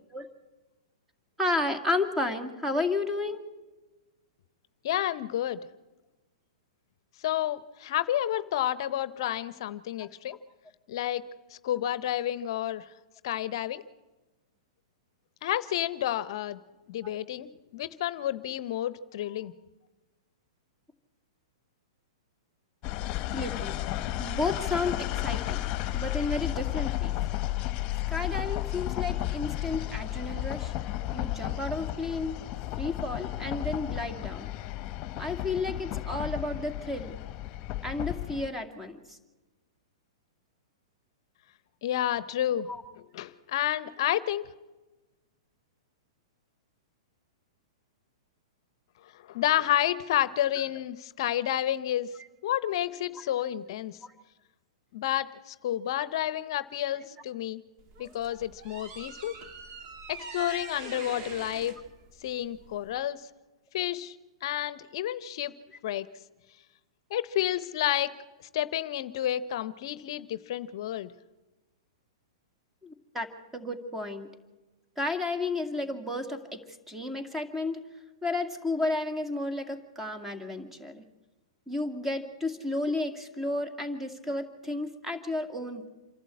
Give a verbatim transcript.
Hi, I'm fine. How are you doing? Yeah, I'm good. So, have you ever thought about trying something extreme like scuba diving or skydiving? I have seen do- uh, debating which one would be more thrilling. Literally. Both sound exciting, but in very different ways. Skydiving feels like instant adrenaline rush. You jump out of a plane, free fall, and then glide down. I feel like it's all about the thrill and the fear at once. Yeah, true. And I think the height factor in skydiving is what makes it so intense. But scuba diving appeals to me because it's more peaceful. Exploring underwater life, seeing corals, fish, and even shipwrecks. It feels like stepping into a completely different world. That's a good point. Skydiving is like a burst of extreme excitement, whereas scuba diving is more like a calm adventure. You get to slowly explore and discover things at your own.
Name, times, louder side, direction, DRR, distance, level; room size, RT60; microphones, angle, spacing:
voice 1, 1.4-3.4 10.0-10.1 23.3-23.8 24.2-25.7 25.9-27.2 28.1-30.7 31.1-32.3 32.8-34.5 35.2-37.2 37.8-39.2 42.7-42.8 54.0-54.1 72.8-74.3 75.0-76.6 76.9-77.8 78.2-81.0 81.7-85.9, left 2 dB, 10° right, 8 dB, 2.3 m, -32 dB
voice 2, 4.8-5.6 7.2-10.4 10.9-11.2 11.5-12.9 13.2-13.8 15.4-16.6 16.9-19.5 41.8-42.7 43.1-44.5 49.0-52.1 52.4-54.0 54.9-57.6 58.0-59.4 60.1-61.7 62.2-63.3 63.7-64.2 64.4-65.5 65.8-66.1 67.1-68.1 68.5-71.1, left 12 dB, 60° left, 15 dB, 0.8 m, -30 dB
sound 1, 22.8-38.5, left 15 dB, 35° left, 1.2 m, -33 dB
sound 2, 57.8-63.0, right 4 dB, 45° right, 2.8 m, -44 dB
27.0 x 11.5 x 8.5 m, 1.2 s
hypercardioid pair, 125°, 3 cm